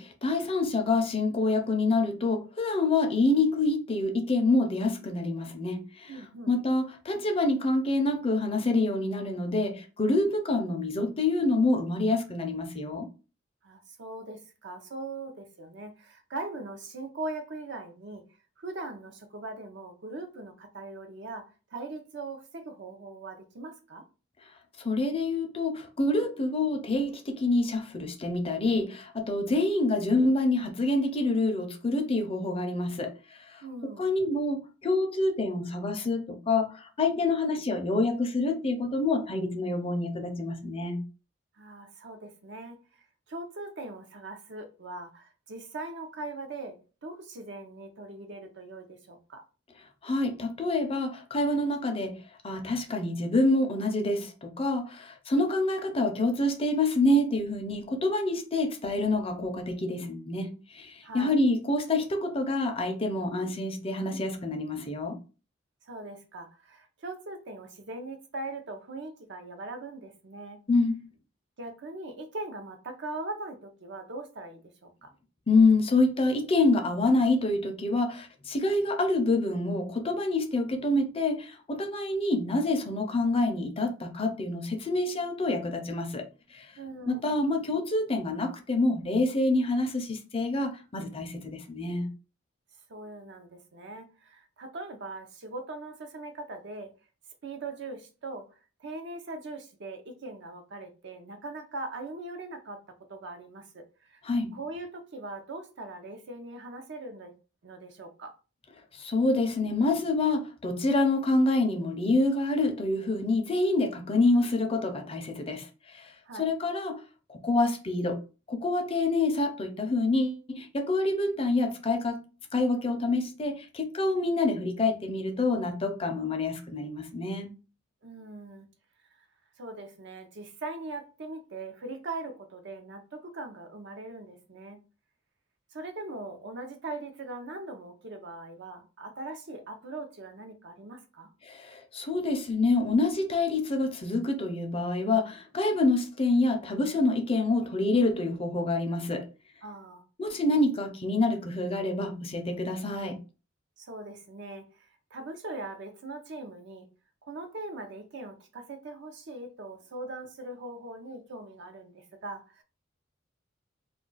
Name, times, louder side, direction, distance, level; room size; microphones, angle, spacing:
voice 1, 0.0-6.1 6.5-13.1 24.8-33.1 33.5-33.6 34.0-41.0 50.0-52.2 52.4-65.2 70.7-71.0 75.5-86.2 86.5-86.7 87.1-92.1 104.2-104.6 109.0-115.7 115.9-116.1 116.4-117.0 117.3-118.2 118.5-122.2 122.5-127.5 141.4-149.2 150.2-153.2, left 2 dB, 30° left, 0.5 m, -27 dB
voice 2, 6.1-6.6 13.6-18.2 18.6-24.0 33.6-34.1 41.6-42.8 43.3-49.4 61.0-61.4 65.8-70.6 71.6-75.1 86.8-87.2 92.9-96.9 97.4-102.8 103.1-104.2 104.5-107.3 107.6-108.4 116.2-116.5 128.0-128.7 129.1-129.3 129.6-134.8 135.7-141.3 149.6-150.0 153.8-156.9 157.2-162.6, right 2 dB, 65° right, 0.6 m, -41 dB
2.4 x 2.3 x 3.8 m
head